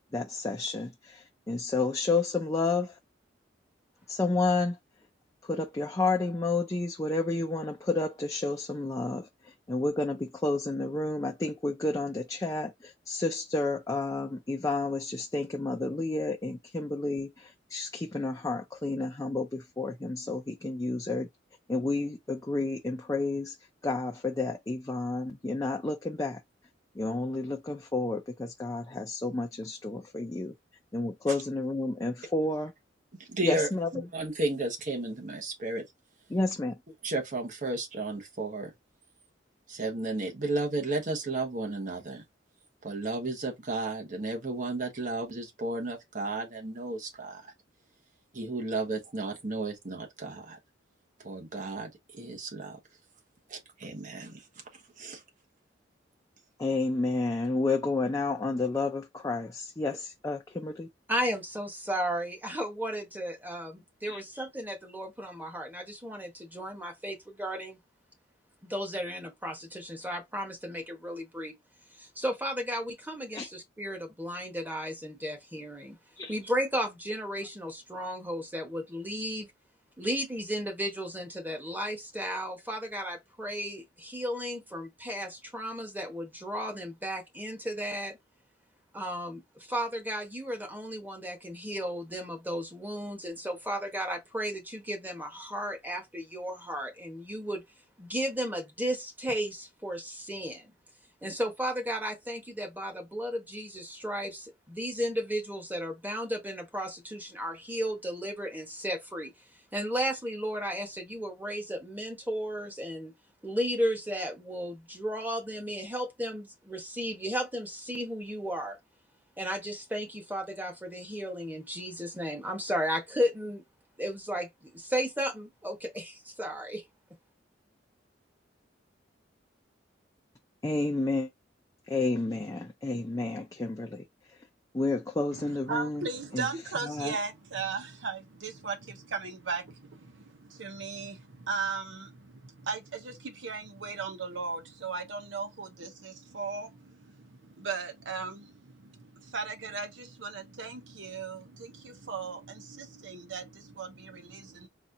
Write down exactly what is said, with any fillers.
that session. And so show some love. Someone, put up your heart emojis, whatever you want to put up to show some love. And we're going to be closing the room. I think we're good on the chat. Sister um, Yvonne was just thanking Mother Leah, and Kimberly, she's keeping her heart clean and humble before him so he can use her. And we agree and praise God for that, Yvonne. You're not looking back. You're only looking forward because God has so much in store for you. And we're closing the room in four. Dear, yes, Mother. One thing that came into my spirit. Yes, ma'am. Scripture from First John four, seven and eight. Beloved, let us love one another, for love is of God, and everyone that loves is born of God and knows God. He who loveth not knoweth not God, for God is love. Amen. Amen. We're going out on the love of Christ. Yes, uh, Kimberly? I am so sorry. I wanted to, um, there was something that the Lord put on my heart, and I just wanted to join my faith regarding those that are in a prostitution. So I promise to make it really brief. So, Father God, we come against the spirit of blinded eyes and deaf hearing. We break off generational strongholds that would lead Lead these individuals into that lifestyle. Father God, I pray healing from past traumas that would draw them back into that. Um, Father God, you are the only one that can heal them of those wounds. And so, Father God, I pray that you give them a heart after your heart, and you would give them a distaste for sin. And so, Father God, I thank you that by the blood of Jesus' stripes, these individuals that are bound up in the prostitution are healed, delivered, and set free. And lastly, Lord, I ask that you will raise up mentors and leaders that will draw them in, help them receive you, help them see who you are. And I just thank you, Father God, for the healing in Jesus' name. I'm sorry, I couldn't, it was like, say something. Okay, sorry. Amen. Amen. Amen, Kimberly. We're closing the room. Um, please don't close five. yet. Uh, this is what keeps coming back to me. Um, I, I just keep hearing wait on the Lord. So I don't know who this is for. But um, Father God, I just want to thank you. Thank you for insisting that this will be released.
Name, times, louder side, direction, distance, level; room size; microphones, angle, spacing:
voice 1, 0.1-2.9 4.1-4.8 5.5-9.3 9.7-21.3 21.7-23.6 23.8-26.4 27.0-30.5 30.9-32.7 33.4-33.9 36.3-36.7 56.6-60.9 64.1-64.2 73.3-73.5 76.2-76.3 130.6-131.3 131.9-134.0 134.7-136.1 136.3-136.4 136.9-137.2, left 3 dB, 20° left, 0.4 m, -30 dB
voice 2, 33.3-35.8 37.0-38.7 39.7-42.2 42.8-47.5 48.3-50.6 51.2-52.8 53.5-54.4 55.0-55.2, right 2 dB, 45° right, 1.0 m, -33 dB
voice 3, 61.1-67.8 68.6-71.5 72.0-76.0 76.3-79.5 80.0-88.2 88.9-97.6 98.0-100.7 101.2-109.3 109.7-113.1 113.4-118.8 119.4-123.6 124.0-126.8, equal, 10° right, 1.1 m, -34 dB
voice 4, 135.3-154.7, right 4 dB, 85° right, 0.8 m, -37 dB
4.1 x 2.4 x 2.7 m
head